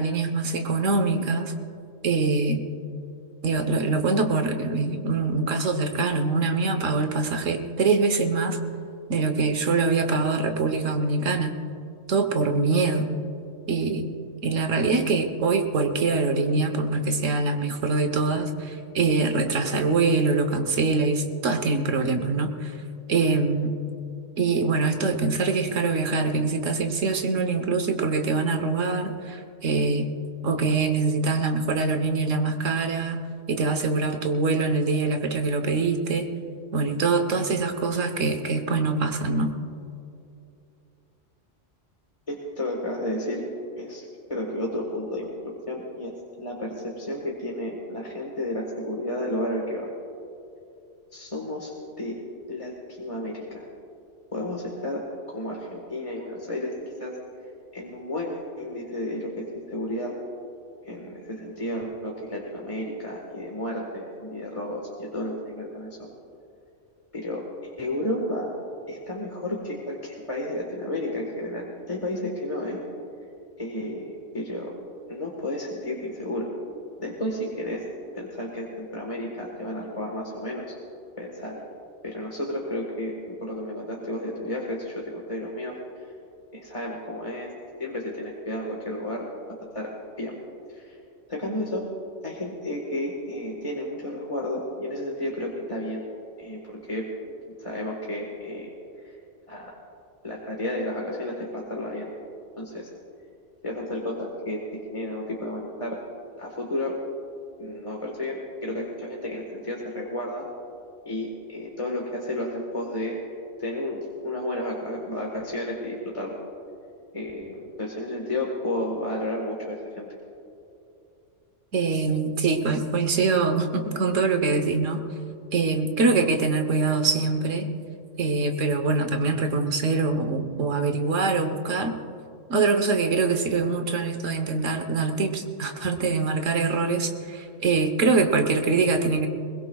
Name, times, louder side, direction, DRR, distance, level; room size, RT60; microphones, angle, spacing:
voice 1, 0.0-1.5 2.0-2.6 3.4-8.6 9.1-11.5 12.1-13.1 13.7-14.1 14.4-22.7 23.1-23.7 24.4-30.1 30.4-33.2 33.5-36.3 36.7-39.5 121.7-125.0 125.5-127.7 128.2-131.9 132.5-139.3, right 3 dB, 80° right, 7 dB, 1.4 m, -24 dB
voice 2, 42.3-43.4 43.8-44.0 44.3-49.9 51.1-51.7 52.0-52.2 52.5-52.7 53.0-53.6 54.3-55.0 55.3-56.7 57.0-57.1 57.7-60.1 60.8-66.0 67.1-67.4 67.8-68.5 68.9-72.8 73.6-74.7 75.1-76.5 77.0-77.8 78.1-80.6 81.2-81.6 82.0-85.7 86.5-87.5 87.8-89.2 89.7-89.9 90.2-90.4 90.7-91.0 91.3-91.9 92.2-96.0 96.4-98.7 99.0-99.2 99.5-99.7 100.2-102.1 102.6-102.9 103.6-106.0 106.4-107.0 107.6-110.4 111.0-113.2 113.6-116.4 117.1-120.1, left 1 dB, 25° left, -2 dB, 1.6 m, -32 dB
21.5 x 21.0 x 2.4 m, 2.7 s
omnidirectional pair, 1.3 m